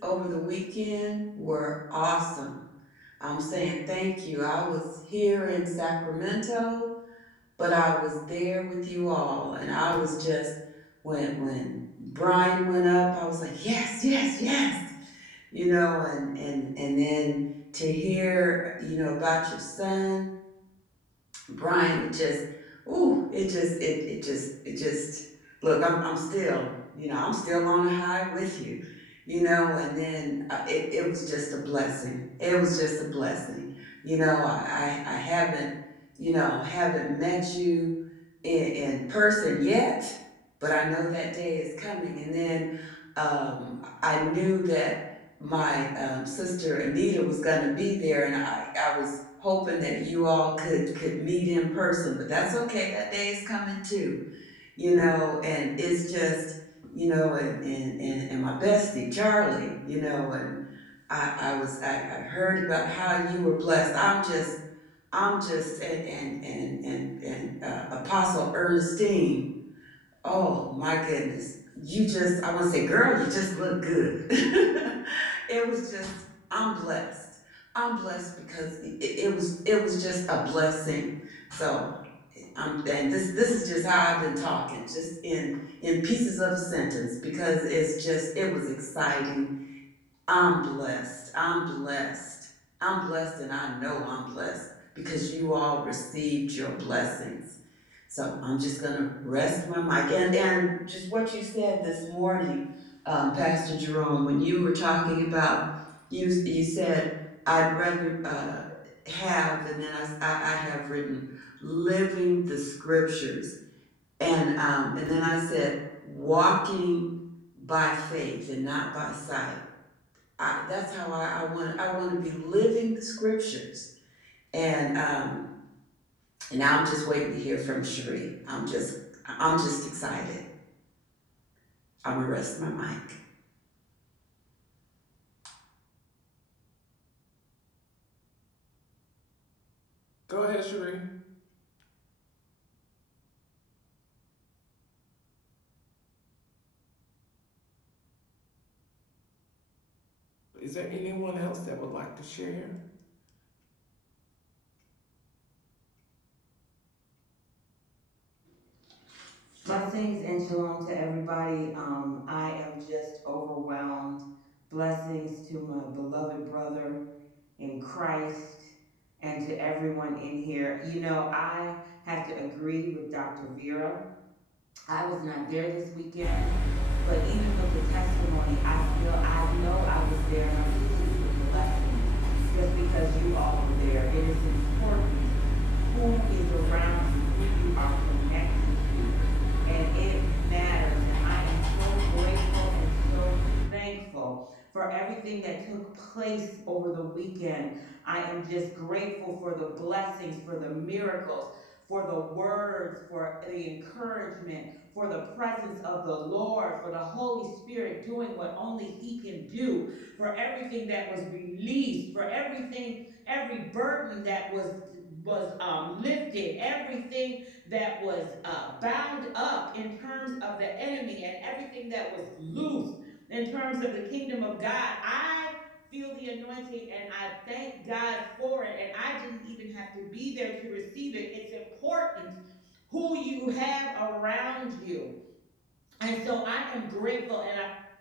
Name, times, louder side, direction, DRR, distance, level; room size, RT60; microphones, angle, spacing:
voice 1, 0.0-2.5 3.2-4.8 5.1-6.9 7.6-10.5 11.0-14.7 15.0-17.4 17.7-20.3 21.5-22.4 22.9-25.2 25.6-35.7 36.2-37.9 38.4-40.1 40.6-44.9 45.4-49.1 49.4-54.2 54.8-56.4 56.9-60.5 61.1-64.5 65.1-69.4 70.2-71.5 71.8-76.2 76.5-77.0 77.5-82.1 82.5-85.5 85.8-89.8 90.3-91.0 91.3-92.1 92.8-94.6 94.9-97.3 98.1-102.6 103.0-105.6 106.1-107.0 107.5-108.8 109.0-113.5 114.2-115.7 116.1-117.1 117.6-119.5 120.4-123.8 124.5-125.4 126.5-128.9 129.2-130.4 132.0-132.9, equal, 15° right, -8 dB, 0.9 m, -27 dB
voice 2, 140.3-141.1 150.5-152.8, left 1 dB, 80° left, 3 dB, 0.4 m, -33 dB
voice 3, 159.1-164.2 164.7-167.0 167.6-168.7 169.2-174.0 174.9-185.2 185.8-189.1 189.7-193.4 193.7-204.6 204.9-212.9 213.3-222.9 223.3-225.5 225.9-232.3 232.9-235.1 236.0-237.6, right 1 dB, 75° right, -4 dB, 0.6 m, -33 dB
sound 1, 176.2-193.7, equal, 10° left, 0.3 m, -25 dB
2.4 x 2.2 x 2.3 m, 0.86 s
head